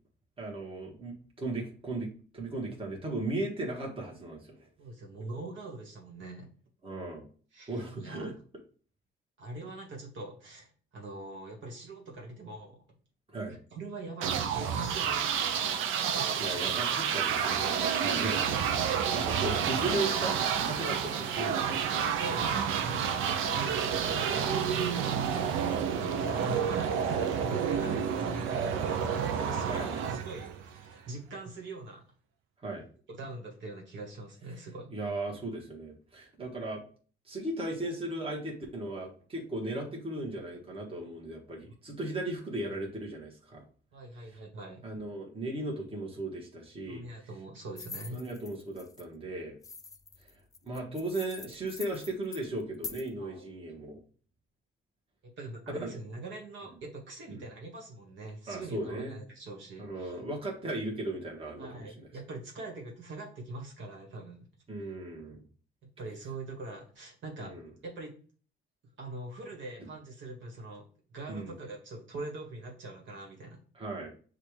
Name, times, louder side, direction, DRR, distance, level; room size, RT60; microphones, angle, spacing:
voice 1, 0.4-4.7 6.8-7.3 7.7-8.3 13.3-13.6 16.4-18.7 19.1-20.4 20.6-22.1 29.7-29.9 32.6-32.8 34.9-36.8 37.3-43.6 44.8-47.3 48.1-49.6 50.6-54.0 55.7-55.9 57.3-57.4 58.5-59.2 59.8-62.1 64.7-65.4 67.4-67.7 71.3-71.5 73.7-74.1, right 2 dB, 30° right, -1 dB, 1.3 m, -37 dB
voice 2, 4.8-6.5 7.5-8.3 9.4-12.8 13.5-15.7 18.1-18.5 22.0-23.2 24.0-25.6 26.2-27.1 27.4-32.0 33.1-34.9 43.9-44.8 46.9-48.2 53.2-53.5 55.4-60.1 61.6-64.4 66.0-67.5 67.8-68.1 69.0-70.8 71.1-73.6, right 2 dB, 70° right, -1 dB, 1.4 m, -43 dB
sound 1, 14.2-30.9, right 7 dB, 90° right, 0.5 m, -30 dB
sound 2, 47.8-49.0 49.6-53.1, left 4 dB, 15° left, 0.3 m, -45 dB
6.5 x 2.4 x 3.2 m, 0.42 s
cardioid pair, 90°, 20 cm